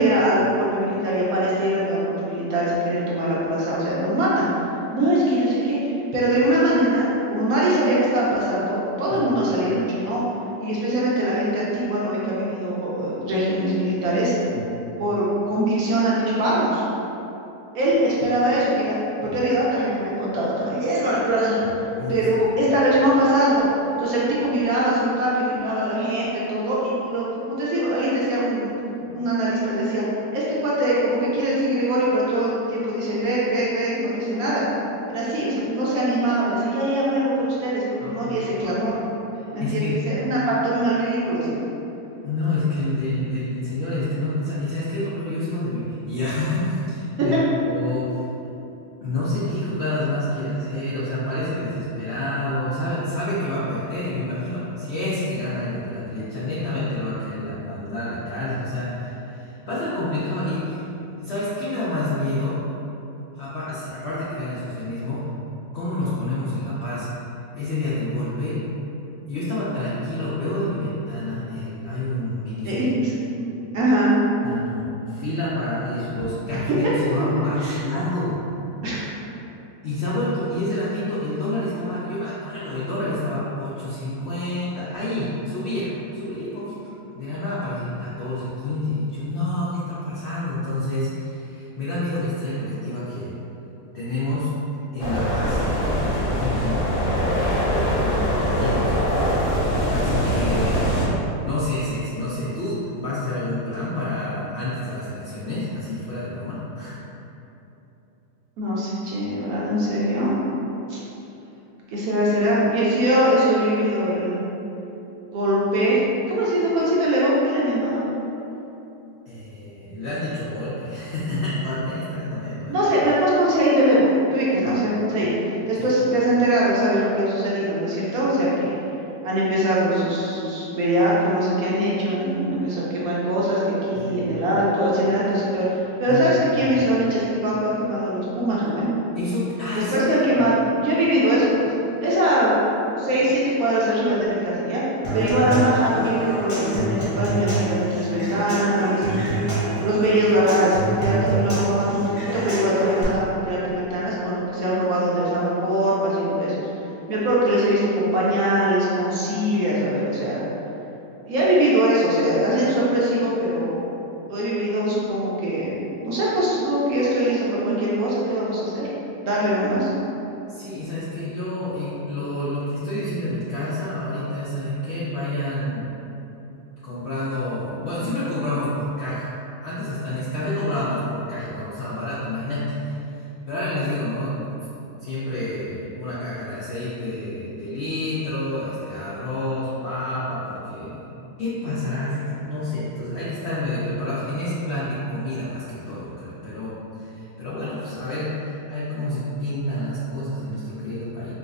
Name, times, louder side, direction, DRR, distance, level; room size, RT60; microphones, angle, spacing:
voice 1, 0.0-4.5 4.9-10.2 10.6-14.4 15.0-16.8 17.7-19.0 19.2-21.6 22.1-23.6 24.0-28.7 29.1-30.0 30.3-34.6 35.1-39.0 39.5-41.6 72.7-73.1 73.7-74.1 77.6-77.8 78.8-79.1 108.6-110.4 110.9-111.0 111.9-114.5 115.3-118.0 122.7-128.7 129.2-138.8 139.9-141.7 142.0-142.7 143.0-144.8 145.1-149.1 149.8-156.7 157.1-160.4 161.2-163.8 164.3-165.7 166.0-168.9 169.2-169.9, right 1 dB, 70° right, -6 dB, 0.9 m, -22 dB
voice 2, 21.6-22.3 29.0-29.2 38.0-38.4 39.3-39.9 42.2-48.2 49.0-60.8 61.2-62.6 63.4-65.3 65.7-67.1 67.5-68.6 69.3-72.8 74.4-78.4 79.8-86.8 87.1-93.3 93.9-94.5 94.9-97.4 98.0-99.0 99.8-107.0 119.3-122.8 124.6-124.8 125.8-125.9 134.0-134.2 136.1-136.2 136.5-136.6 138.6-138.7 139.1-140.1 140.4-140.5 145.2-145.6 149.1-149.5 170.5-175.9 176.8-179.3 179.6-184.5 184.7-191.0 191.4-201.3, left 1 dB, 85° left, -9 dB, 0.5 m, -28 dB
sound 1, 95.0-101.1, equal, 60° left, 0.9 m, -22 dB
Human voice / Acoustic guitar / Percussion, 145.0-153.0, right 1 dB, 35° left, 0.5 m, -26 dB
4.9 x 2.0 x 2.4 m, 2.9 s
omnidirectional pair, 1.8 m